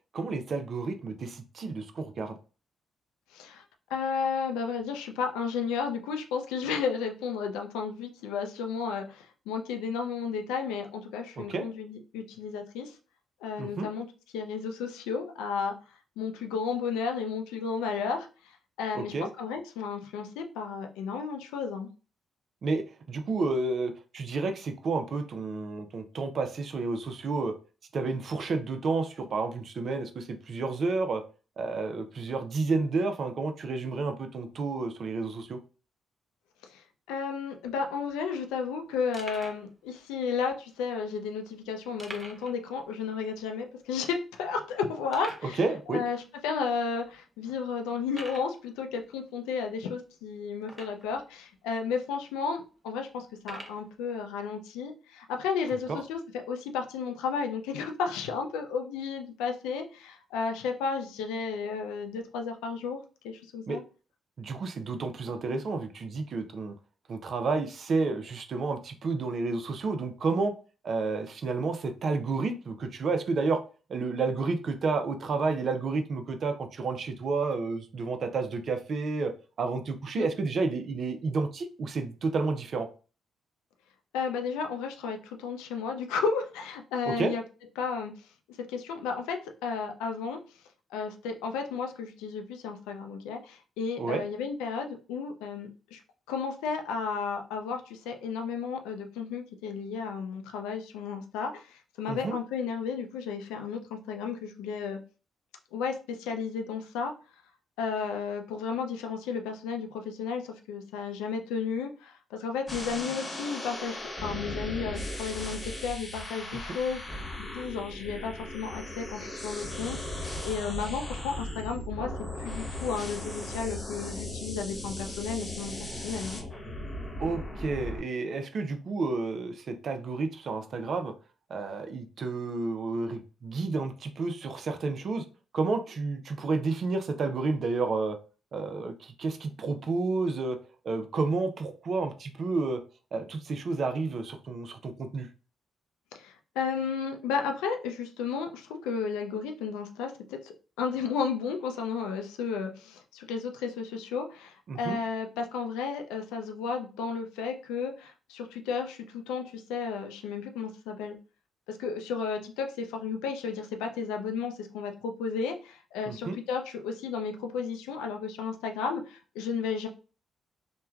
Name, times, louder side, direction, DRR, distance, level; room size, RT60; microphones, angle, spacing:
voice 1, 0.1-2.4 11.4-11.7 13.6-13.9 18.9-19.3 22.6-27.5 27.9-31.2 31.6-35.6 45.6-46.0 55.9-56.0 63.7-63.8 64.4-66.8 67.1-70.5 70.8-73.6 73.9-79.3 79.6-82.9 87.0-87.3 94.0-94.2 102.1-102.4 116.5-116.8 127.2-131.1 131.5-135.2 135.5-138.2 138.5-140.6 140.8-142.8 143.1-145.3 154.7-155.0 166.1-166.4, right 3 dB, 60° right, 8 dB, 0.4 m, -30 dB
voice 2, 3.3-3.6 3.9-12.9 13.4-14.1 14.3-15.7 16.2-21.9 36.6-45.6 45.9-56.2 56.5-63.0 63.2-63.8 80.2-80.3 84.1-87.4 87.8-88.1 88.6-90.4 90.9-96.0 96.3-105.0 105.7-107.1 107.8-122.1 122.4-126.4 146.1-161.2 161.7-169.9, left 5 dB, 85° left, 5 dB, 0.4 m, -33 dB
sound 1, 37.7-37.8 37.9-38.1 38.6-38.7 39.1-39.7 40.4-40.5 42.0-42.6 42.9-43.0 43.4-43.5 44.1-44.2 45.1-45.5 46.3-46.4 47.0-47.1 48.1-48.6 50.6-51.2 52.0-52.1 53.4-53.8, right 1 dB, 20° right, 0.7 m, -44 dB
kugelblitz ambience, 112.7-128.0, left 1 dB, 30° left, 1.0 m, -37 dB
3.1 x 2.2 x 2.3 m, 0.35 s
hypercardioid pair, 45°, 0 cm